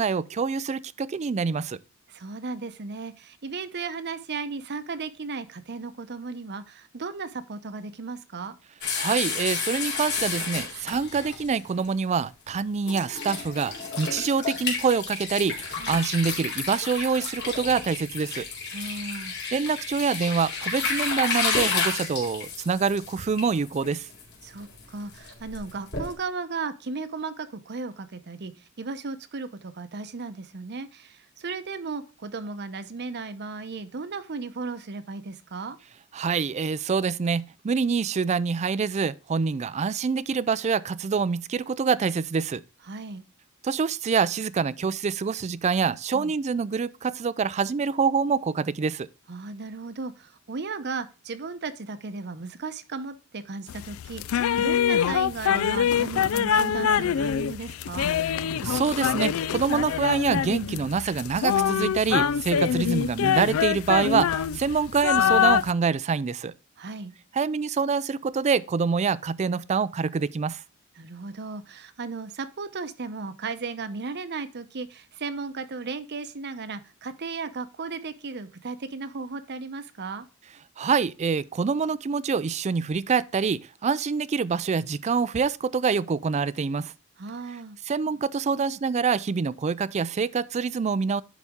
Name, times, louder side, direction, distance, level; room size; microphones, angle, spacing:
voice 1, 0.0-1.8 9.0-18.5 19.5-24.1 36.1-42.6 43.6-49.1 58.6-66.5 67.3-70.6 80.8-86.9 87.9-91.2, right 5 dB, 30° right, 0.3 m, -26 dB
voice 2, 2.1-8.5 15.8-16.0 18.7-19.4 24.4-35.8 42.9-43.2 46.1-46.3 49.3-58.1 66.8-67.1 71.0-80.3 87.2-87.8, right 4 dB, 55° right, 0.7 m, -35 dB
sound 1, 8.8-11.9 12.5-12.6 12.9-26.1, left 5 dB, 55° left, 3.3 m, -31 dB
sound 2, 53.7-65.7, left 8 dB, 75° left, 0.4 m, -25 dB
10.5 x 4.1 x 3.6 m
head